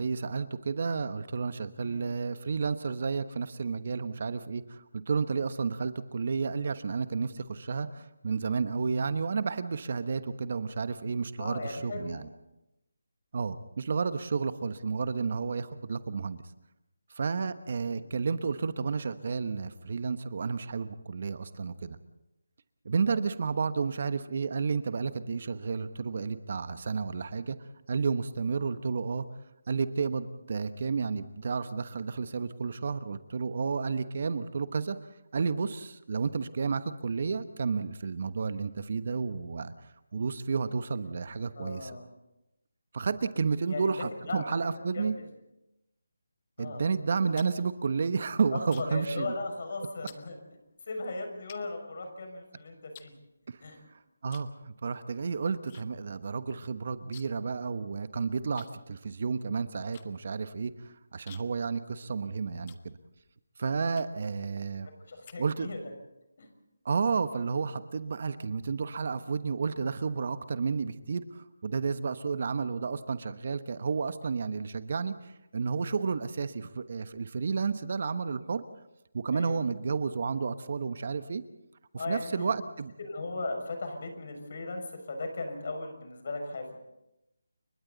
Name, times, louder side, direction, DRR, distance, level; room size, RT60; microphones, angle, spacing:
voice 1, 0.0-12.3 13.3-16.4 17.1-22.0 22.8-27.6 27.9-29.3 29.7-35.0 35.3-39.7 40.1-41.9 42.9-45.1 46.6-49.3 53.5-53.6 54.2-63.0 63.6-64.9 65.4-65.7 66.8-78.6 79.1-81.4 82.1-82.9, right 5 dB, 50° right, 12 dB, 1.1 m, -31 dB
voice 2, 1.7-2.1 11.4-12.2 17.3-17.4 17.8-18.0 23.0-23.2 41.6-42.1 43.7-44.0 44.2-44.7 44.9-45.3 46.6-46.9 48.5-50.4 50.9-53.1 53.6-53.8 63.8-64.1 65.1-65.9 66.4-66.5 79.3-79.6 82.0-82.6 83.0-86.7, left 2 dB, 50° left, 4 dB, 6.3 m, -37 dB
sound 1, 47.3-49.1 49.4-49.7 50.1-50.3 50.9-51.0 51.5-52.5 52.9-53.8 54.3-54.6 54.9-55.9 56.1-56.2 56.5-57.5 57.8-57.9 58.6-63.3 63.9-64.3 64.8-65.9, left 9 dB, 30° left, 1.4 m, -54 dB
30.0 x 23.0 x 4.1 m, 0.91 s
figure-of-eight pair, 165°, 0 cm